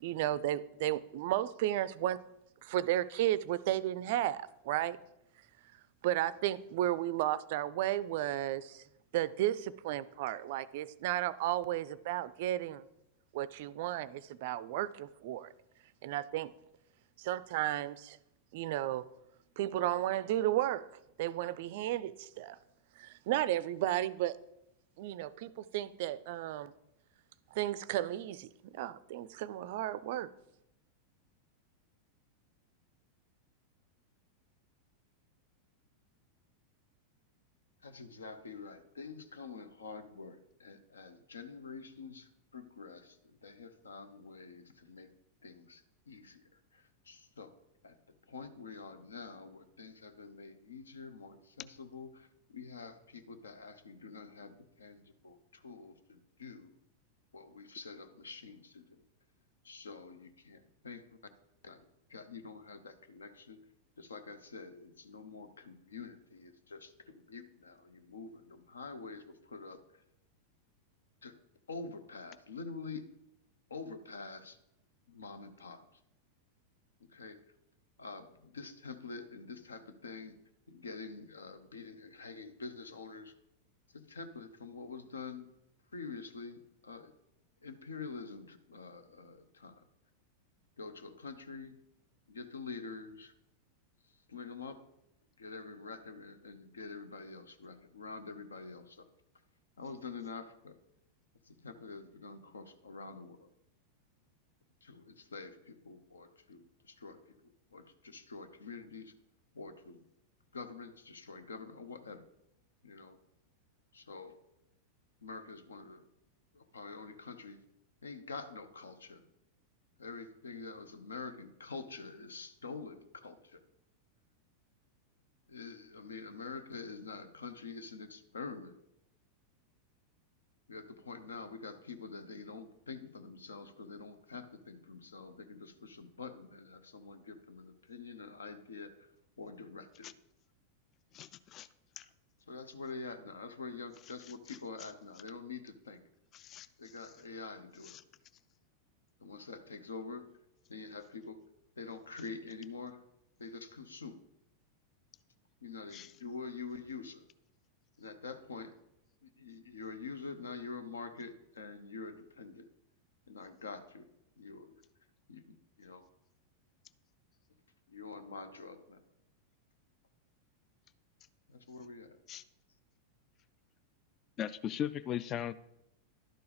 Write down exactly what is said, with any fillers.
you know, they, they, most parents want for their kids what they didn't have, right? But I think where we lost our way was the discipline part. Like, it's not always about getting what you want, it's about working for it. And I think sometimes, you know, people don't want to do the work. They want to be handed stuff. Not everybody, but, you know, people think that um, things come easy. No, things come with hard work. That's exactly right. Things come with hard work. And as generations progress, they have found ways to make things easier. So at the point we are now, where things have been made easier, more accessible, we have people that actually do not have the tangible tools to do what we've set up machines to do. So you can't think like that, you don't have that connection. Just like I said, it's no more community, it's just commute now. You move and them highways were put up to overpass, literally overpass mom and pops. Okay, uh, this template and this type of thing, getting, uh, beating and hanging business owners, it's a template from what was done previously, uh, imperialism uh, uh, time. Go to a country, get the leaders, sling them up, get every record and get everybody else record, round everybody else up. That was done in Africa. It's a template that's been done across around the world to enslave people, or to destroy people, or to destroy communities, or to governments, destroy government, or whatever, you know. So America is one of the, probably the only country, ain't got no culture. Everything that was American culture is stolen culture. It, I mean, America is not a country, it's an experiment. We're at the point now, we got people that they don't think for themselves because they don't have to think for themselves. They can just push a button and have someone give them an opinion, an idea, or direction. So that's where they at now. That's where young, that's what people are at now. They don't need to think. They got A I to do it. And once that takes over, then you have people, they don't create anymore, they just consume. You're not a doer, you're a user. And at that point, you're a user, now you're a market, and you're a dependent. And I got you. You, you, you know, you're on my drug now. That's where we at. That specifically sounds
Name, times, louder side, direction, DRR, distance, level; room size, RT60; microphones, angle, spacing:
voice 1, 0.0-2.2 2.7-4.4 4.7-5.0 6.0-8.6 9.1-9.5 9.8-12.8 13.3-15.5 16.0-16.5 17.3-18.2 18.5-19.1 19.6-20.9 21.2-22.5 23.0-24.4 25.0-26.7 27.6-28.4 28.8-30.3, right 13 dB, 50° right, 18 dB, 0.3 m, -33 dB
voice 2, 37.8-42.2 42.5-43.1 43.4-45.1 45.4-45.8 46.1-46.4 46.7-47.5 47.8-47.9 48.3-56.8 57.3-58.8 59.7-60.6 60.8-61.1 61.6-61.8 62.1-63.6 64.0-69.2 69.5-69.8 71.2-71.3 71.7-73.0 73.7-74.6 75.1-75.8 77.1-77.4 78.0-80.3 80.7-83.3 83.9-85.5 85.9-87.1 87.6-89.7 90.8-91.8 92.3-93.3 94.3-94.8 95.4-99.0 99.8-100.7 101.4-103.5 104.8-107.2 107.7-109.1 109.5-110.0 110.5-112.3 112.8-113.2 113.9-114.4 115.2-116.1 116.5-117.6 118.0-119.2 120.0-123.0 123.2-123.6 125.5-128.7 130.7-139.1 139.4-140.2 142.5-146.0 146.8-148.0 149.2-150.2 150.7-151.4 151.8-153.0 153.4-154.2 155.6-157.2 158.0-158.7 159.2-162.7 163.3-164.1 164.4-164.7 165.3-165.4 165.8-166.0 167.9-169.0 171.5-172.2, left 4 dB, 70° left, 11 dB, 0.7 m, -46 dB
voice 3, 141.1-141.7 146.3-146.7 147.9-148.0 155.9-156.1 172.3-172.4 174.4-175.5, left 10 dB, 35° left, 16 dB, 0.3 m, -38 dB
11.5 x 4.6 x 5.0 m, 0.85 s
figure-of-eight pair, 90°, 0 cm